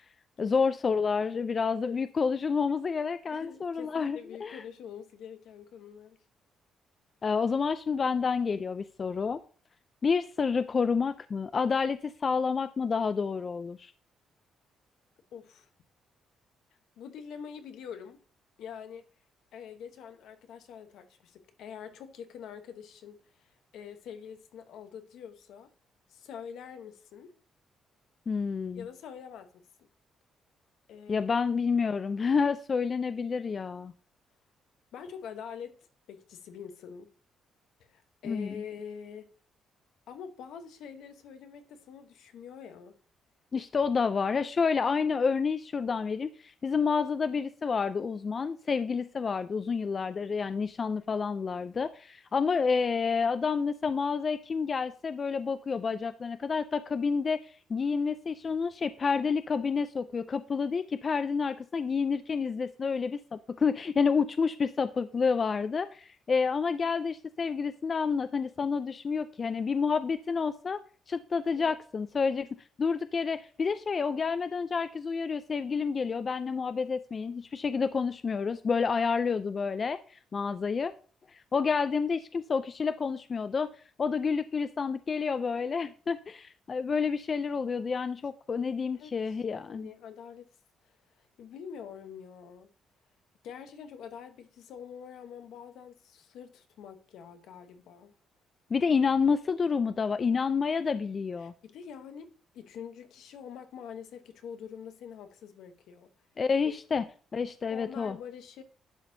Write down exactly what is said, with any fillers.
Zor sorular, biraz da büyük konuşulmaması gereken sorular. Kesinlikle büyük konuşulması gereken konular. Ee, o zaman şimdi benden geliyor bir soru. Bir sırrı korumak mı, adaleti sağlamak mı daha doğru olur? Of. Bu dilemayı biliyorum. Yani e, geçen arkadaşlarla tartışmıştık. Eğer çok yakın arkadaşın e, sevgilisini aldatıyorsa söyler misin ya Hmm. da söylemez misin? Ya E, ben bilmiyorum. Söylenebilir ya. Ben çok adalet bekçisi bir insanım. Hmm. E, Ama bazı şeyleri söylemek de sana düşmüyor ya. İşte o da var. Ha şöyle aynı örneği şuradan vereyim. Bizim mağazada birisi vardı uzman. Sevgilisi vardı uzun yıllardır yani nişanlı falanlardı. Ama eee, adam mesela mağazaya kim gelse böyle bakıyor bacaklarına kadar. Hatta kabinde giyinmesi için onu şey perdeli kabine sokuyor. Kapılı değil ki perdenin arkasına giyinirken izlesin. Öyle bir sapıklık. Yani uçmuş bir sapıklığı vardı. Eee, ama geldi işte sevgilisine anlat. Hani sana düşmüyor ki. Hani bir muhabbetin olsa çıtlatacaksın, söyleyeceksin. Durduk yere bir de şey o gelmeden önce herkes uyarıyor. Sevgilim geliyor benimle muhabbet etmeyin. Hiçbir şekilde konuşmuyoruz. Böyle ayarlıyordu böyle mağazayı. O geldiğimde hiç kimse o kişiyle konuşmuyordu. O da güllük gülistanlık geliyor böyle. Böyle bir şeyler oluyordu. Yani çok ne diyeyim ki Evet, yani. hani adalet bilmiyorum ya. Gerçekten çok adalet bekçisi olmama rağmen bazen sır tutmak ya galiba. Bir de inanması durumu da var. İnanmaya da biliyor. Bir de yani üçüncü kişi olmak maalesef ki çoğu durumda seni haksız bırakıyor. E Ve işte, e işte evet sonra o. barışıp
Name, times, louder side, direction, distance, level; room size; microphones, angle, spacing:
voice 1, 0.4-4.6 7.2-9.4 10.0-13.9 28.3-28.8 31.1-33.9 38.2-38.6 43.5-72.5 72.8-80.9 81.3-83.7 84.0-89.9 98.7-101.5 106.4-107.0 107.3-108.2, left 5 dB, 40° left, 0.4 m, -29 dB
voice 2, 3.3-6.2 15.3-15.7 17.0-18.2 18.6-19.0 19.5-25.7 26.1-27.3 28.8-29.9 30.9-31.3 34.9-35.8 36.1-37.1 37.8-39.3 40.1-43.0 71.6-71.7 88.9-90.5 90.8-92.7 93.4-98.1 101.4-106.1 106.6-106.8 107.7-108.6, left 7 dB, 80° left, 0.9 m, -45 dB
11.5 x 4.3 x 2.7 m
cardioid pair, 90°, 0 cm